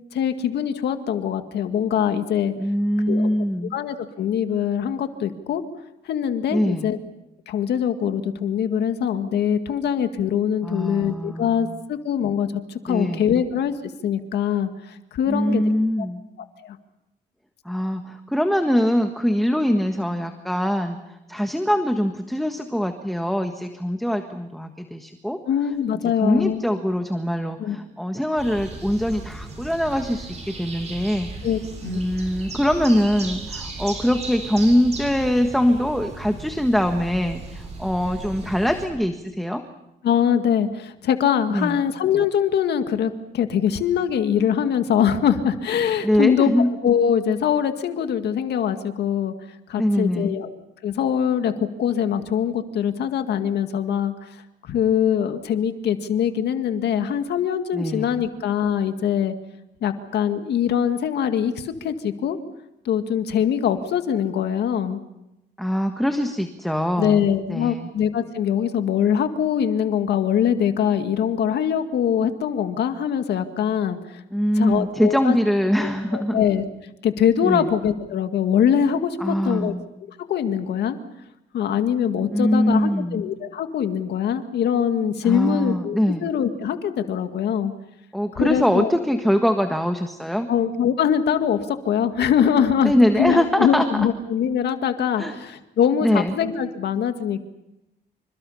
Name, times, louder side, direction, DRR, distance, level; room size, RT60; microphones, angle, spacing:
voice 1, 0.1-2.5 3.1-3.3 3.7-5.6 6.1-7.0 7.5-13.7 14.0-15.6 16.6-16.8 25.5-26.7 27.6-27.8 31.4-32.0 40.0-46.5 46.8-49.3 49.7-50.5 50.8-54.1 54.6-59.3 59.8-62.4 62.9-65.0 67.0-74.2 74.6-75.4 75.8-76.7 77.0-79.7 80.0-81.0 81.5-87.7 88.3-88.9 90.5-97.4, left 8 dB, 75° left, 7 dB, 2.0 m, -23 dB
voice 2, 2.6-3.7 6.5-6.9 10.6-11.7 12.9-13.4 15.3-16.2 17.6-21.0 21.3-25.4 26.2-31.3 31.8-39.6 41.5-41.8 46.0-46.7 49.8-50.4 57.7-58.3 65.6-67.9 74.3-76.4 77.4-77.7 79.2-79.8 82.3-83.2 85.2-86.3 88.1-90.5 92.8-93.8 95.2-95.3 96.0-96.3, equal, ahead, 5 dB, 1.5 m, -23 dB
sound 1, 28.4-38.9, right 3 dB, 40° right, 7.8 m, -36 dB
27.5 x 26.0 x 5.7 m, 0.90 s
cardioid pair, 130°, 18 cm